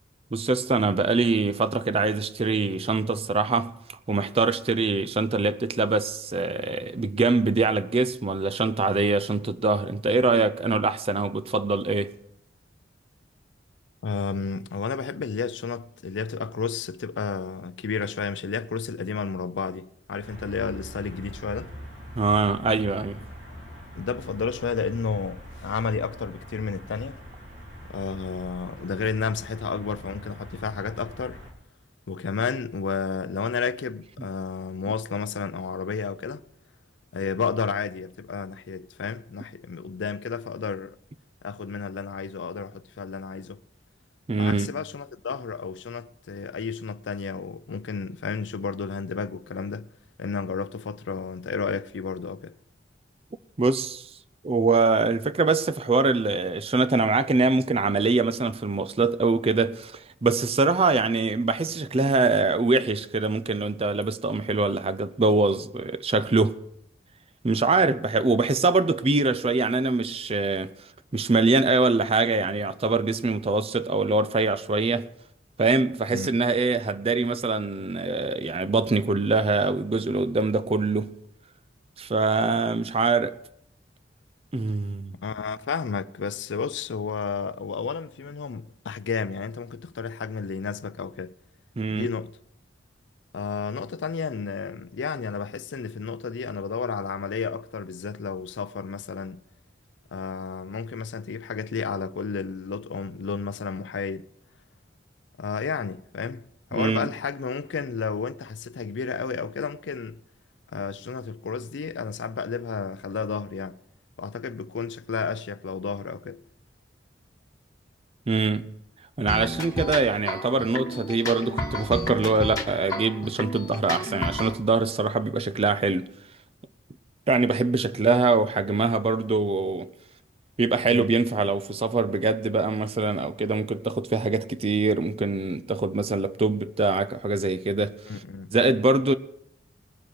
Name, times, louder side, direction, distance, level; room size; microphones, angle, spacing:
voice 1, 0.3-3.7 4.1-12.1 22.2-23.2 44.3-44.7 53.6-54.1 54.4-66.6 67.4-70.7 71.1-75.1 75.6-81.1 82.0-83.4 84.5-85.1 91.8-92.1 106.7-107.1 118.3-118.7 119.2-126.1 127.3-129.9 130.6-138.0 138.5-139.1, right 3 dB, 35° right, 0.5 m, -23 dB
voice 2, 14.0-21.7 24.0-27.2 27.9-31.4 32.1-36.4 37.1-41.0 41.4-43.6 44.3-49.9 50.2-52.5 76.1-76.3 85.2-91.4 91.9-92.3 93.3-99.4 100.1-104.3 105.4-110.2 110.7-113.8 114.2-116.4 130.9-131.1 138.1-138.5, left 5 dB, 85° left, 0.5 m, -31 dB
sound 1, 20.2-31.5, equal, 85° right, 3.7 m, -43 dB
sound 2, 119.3-124.5, left 1 dB, 20° left, 1.5 m, -31 dB
20.0 x 7.3 x 4.6 m
head